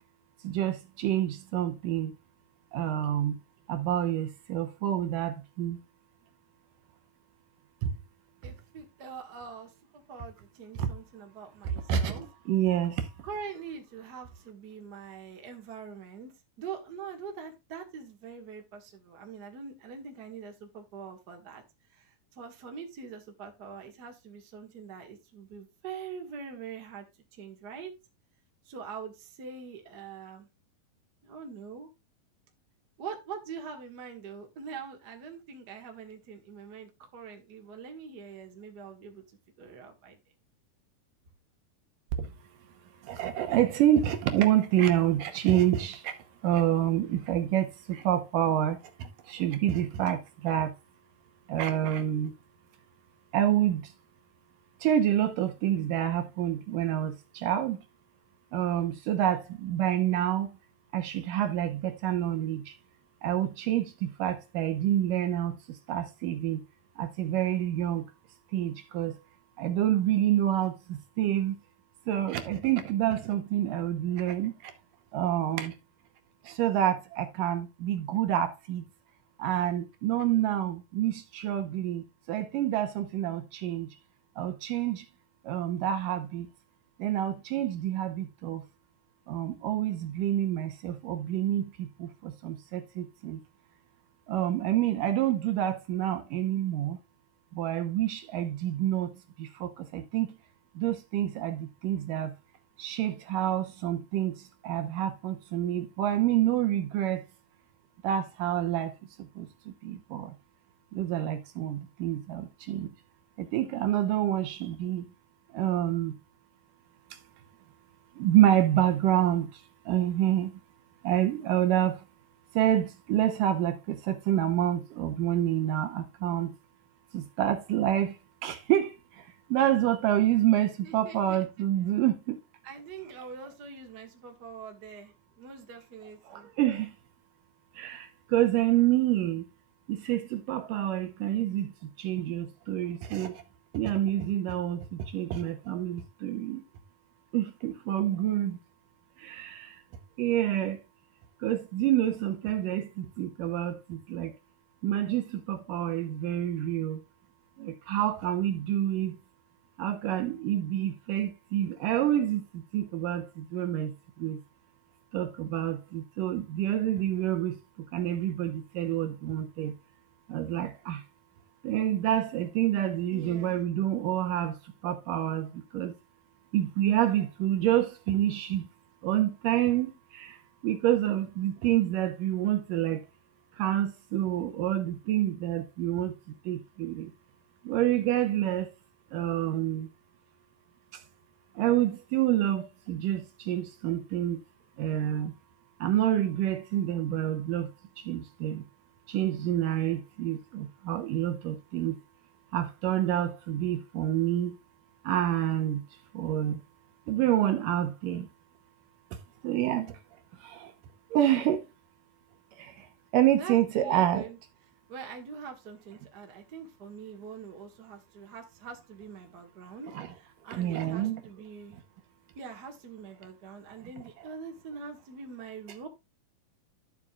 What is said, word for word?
to just change something um about yourself, what would that be? If it, uh, uh, superpower to change something about myself, Yes. currently it will have to be my environment. Though no, I do that. That is very very possible. I mean, I don't I don't think I need a superpower for that. For for me to use a superpower, it has to be something that it will be very very very hard to change, right? So I would say, uh, oh no. What what do you have in mind though? Now I don't think I have anything in my mind currently, but let me hear yours. Maybe I'll be able to figure it out by then. I think one thing I would change um, if I get superpower should be the fact that um, I would change a lot of things that happened when I was a child, um, so that by now I should have like better knowledge. I would change the fact that I didn't learn how to start saving at a very young stage because I don't really know how to save. So I think that's something I would learn, um, so that I can be good at it and not now me struggling. So I think that's something I'll change. I'll change um, that habit. Then I'll change the habit of um, always blaming myself or blaming people for some certain things. Um, I mean, I don't do that now anymore, but I wish I did not before because I think those things are the things that have shaped how some things have happened to me. But I mean, no regrets. That's how life is supposed to be. But those are like some of the things I would change. I think another one should be um, my background. uh I, I would have said let's have like a certain amount of money in our account to start life. That's what I'll use my superpower to do. I think I will also use my superpower there. Most definitely. Because I mean, it's a superpower, you can use it to change your story. So me, I'm using that one to change my family story for good. Yeah. Because you know, sometimes I used to think about it like, imagine superpower is very real. Like, how can we do it? How can it be effective? I always used to think about it when my siblings talk about it. So the other day we always spoke and everybody said what they wanted. I was like, ah, then that's I think that's the reason why Yeah. we don't all have superpowers because if we have it, we'll just finish it on time because of the things that we want to like cancel or the things that we want to take away. But regardless, um, I would still love to just change some things. Uh, I'm not regretting them, but I would love to change them, change the narratives of how a lot of things have turned out to be for me and for everyone out there. So yeah, anything That's to really add? good. Well, I do have something to add. I think for me, one who also has to has has to be my background, and it has Yeah. to be yeah, it has to be my background, and then the other thing has to be my role.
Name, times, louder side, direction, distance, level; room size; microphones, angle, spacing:
voice 1, 0.4-2.1 2.7-3.4 3.7-5.8 7.8-7.9 10.8-10.9 11.9-13.1 42.2-42.3 43.0-46.1 46.4-50.7 51.5-52.3 53.3-53.9 54.8-57.8 58.5-60.5 60.9-62.7 63.2-66.6 67.0-68.0 68.5-69.2 69.6-71.6 72.1-74.7 75.1-75.8 76.4-78.9 79.4-83.9 84.4-85.1 85.4-86.5 87.0-88.6 89.3-93.4 94.3-97.0 97.6-99.1 99.4-100.3 100.8-102.3 102.8-107.2 108.0-108.9 109.4-109.5 109.8-110.3 110.9-112.9 113.4-115.1 115.5-116.1 117.1-117.2 118.2-120.6 121.0-122.0 122.5-126.5 127.1-128.2 128.4-132.4 136.3-136.9 137.8-139.5 139.9-143.4 143.7-146.6 147.3-148.6 149.2-149.8 150.2-150.8 151.4-154.3 154.8-157.0 157.6-159.2 159.8-163.9 164.2-164.4 165.1-167.6 167.9-169.7 170.3-171.0 171.6-174.6 174.8-175.9 176.5-178.7 179.0-183.0 183.6-186.1 186.5-187.1 187.6-188.7 189.1-189.9 190.9-191.0 191.6-194.4 194.8-195.3 195.8-197.7 198.0-198.6 199.1-202.0 202.5-204.6 205.0-205.8 206.1-206.6 207.1-208.3 209.4-210.0 210.4-210.7 211.1-211.6 212.6-212.9 213.1-214.2 219.9-220.1 220.5-221.2, right 12 dB, 75° right, 2.4 m, -28 dB
voice 2, 8.4-12.3 13.2-21.6 21.9-27.0 27.3-27.9 28.6-30.5 31.2-31.9 33.0-39.2 39.6-40.2 130.8-131.4 132.6-136.5 173.1-173.6 213.4-214.4 214.9-221.8 222.3-225.9, right 6 dB, 45° right, 1.4 m, -43 dB
12.0 x 7.4 x 2.3 m
omnidirectional pair, 4.1 m